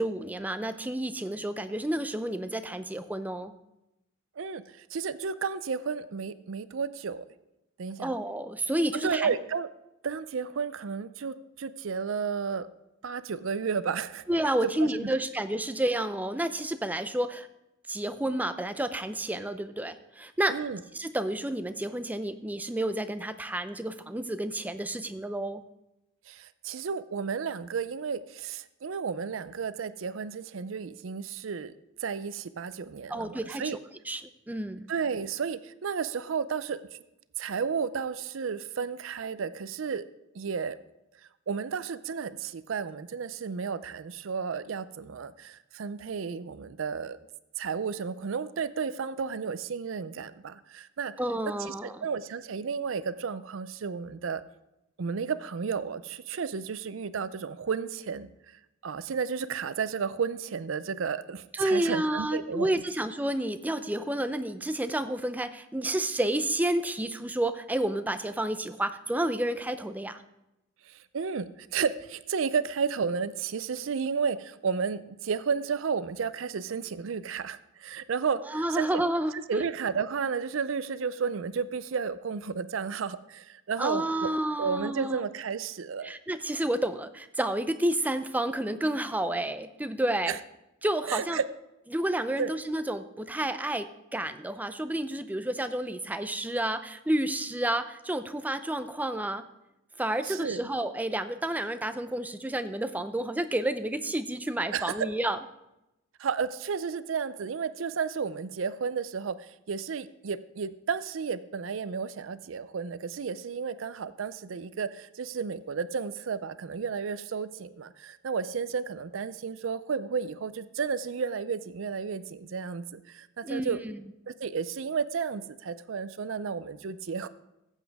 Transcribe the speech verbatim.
五年嘛，那听疫情的时候，感觉是那个时候你们在谈结婚哦。嗯，其实就是刚结婚没没多久哎，等一下，哦，所以就是谈哦对对，刚刚结婚可能就就结了八九个月吧，对啊，我就听您的是感觉是这样哦。那其实本来说结婚嘛，本来就要谈钱了，对不对？那其嗯。实等于说你们结婚前，你你是没有在跟他谈这个房子跟钱的事情的喽？其实我们两个因为因为我们两个在结婚之前就已经是在一起八九年了哦，对，嘛，太久所以了也是，嗯。对，所以那个时候倒是财务倒是分开的，可是也我们倒是真的很奇怪，我们真的是没有谈说要怎么分配我们的财务什么，可能对对方都很有信任感吧。那那其实让我嗯。想起来另外一个状况是我们的我们的一个朋友哦，确确实就是遇到这种婚前啊，现在就是卡在这个婚前的这个财对呀，产分配的我也在问题。想说你要结婚了，那你之前账户分开，你是谁先提出说，哎，我们把钱放一起花，总要有一个人开头的呀。嗯，这这一个开头呢，其实是因为我们结婚之后，我们就要开始申请绿卡，然后申请申请绿卡的话呢，就是律师就说你们就必须要有共同的账号，然后我我们就这么哦。开始了。那其实我懂了，找一个第三方可能更好哎，对不对？就好像如果两个人都对。是那种不太爱赶的话，说不定就是比如说像这种理财师啊、律师啊，这种突发状况啊，反而这个时是。候，哎，两个当两个人达成共识，就像你们的房东好像给了你们一个契机去买房一样。好，呃，确实是这样子，因为就算是我们结婚的时候，也是也也当时也本来也没有想要结婚的，可是也是因为刚好当时的一个就是美国的政策吧，可能越来越收紧嘛，那我先生可能担心说会不会以后就真的是越来越紧越来越紧这样子，那他就嗯。而且也是因为这样子才突然说那那我们就结婚。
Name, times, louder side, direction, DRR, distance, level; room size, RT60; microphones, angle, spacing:
voice 1, 0.0-3.5 8.0-9.3 14.3-17.5 17.9-20.6 20.9-25.6 33.1-33.8 34.1-34.2 34.5-34.9 51.2-52.1 61.5-70.2 78.5-79.6 83.8-85.2 86.0-90.4 90.8-91.4 91.9-99.4 100.0-105.4 123.4-124.0, right 1 dB, 10° right, 10 dB, 0.4 m, -30 dB
voice 2, 4.4-7.3 7.8-8.1 9.0-9.7 10.0-12.7 13.0-14.2 14.8-15.1 20.5-20.8 26.3-31.7 32.0-33.8 34.9-36.8 37.4-40.0 40.3-40.8 41.5-47.2 47.6-51.1 51.7-54.4 55.0-62.7 70.9-79.0 79.3-84.3 84.6-86.1 90.3-90.4 91.1-91.4 92.4-92.5 100.2-100.6 104.7-105.1 106.2-123.8 124.4-127.3, right 6 dB, 70° right, 15 dB, 0.5 m, -32 dB
14.5 x 8.1 x 3.5 m, 0.91 s
head